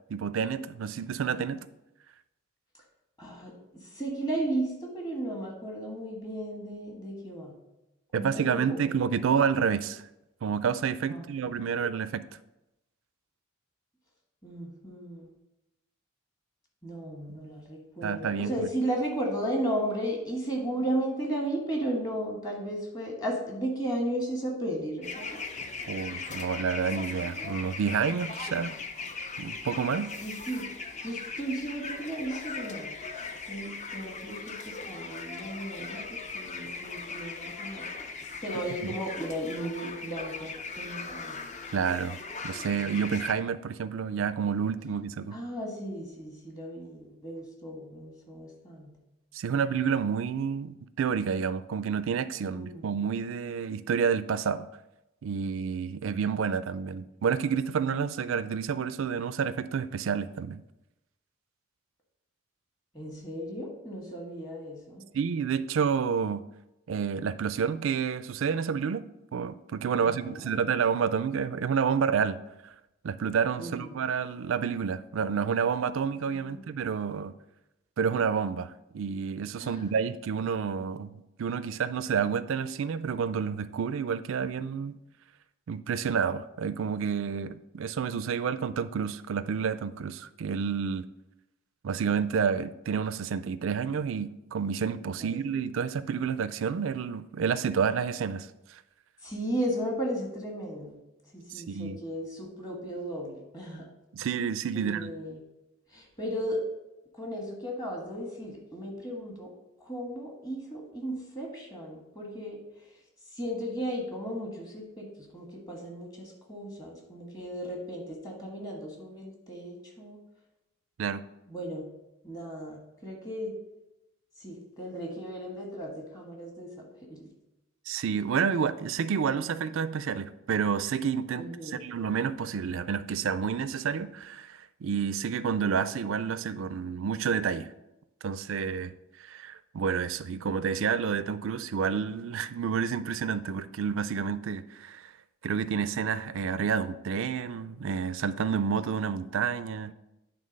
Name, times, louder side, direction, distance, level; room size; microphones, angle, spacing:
voice 1, 0.1-1.7 8.1-10.0 10.4-12.2 18.0-18.7 25.9-28.8 29.4-30.1 38.8-38.9 41.7-42.2 42.4-45.3 49.3-54.7 55.2-60.6 65.1-66.4 66.9-69.0 69.3-72.4 73.0-77.3 78.0-85.0 85.7-91.0 91.8-98.8 101.5-102.0 104.1-105.1 121.0-121.2 127.9-137.7 138.2-138.9 139.2-145.1 145.4-149.9, right 6 dB, 65° right, 0.4 m, -29 dB
voice 2, 3.2-7.5 8.1-8.8 9.2-9.3 11.1-11.6 14.4-15.3 16.8-25.4 30.2-33.0 33.5-37.9 38.4-41.4 45.3-49.0 52.5-53.0 62.9-65.1 70.0-70.5 73.6-73.9 76.1-76.6 79.6-79.8 95.2-95.4 99.2-100.9 101.3-103.8 104.7-105.4 105.9-106.6 107.1-109.5 109.8-112.6 113.3-120.2 121.5-121.9 122.2-123.6 124.4-127.3 131.4-131.8, right 1 dB, 20° left, 1.4 m, -35 dB
sound 1, 25.0-43.3, left 4 dB, 35° left, 0.6 m, -39 dB
8.7 x 3.8 x 5.2 m
head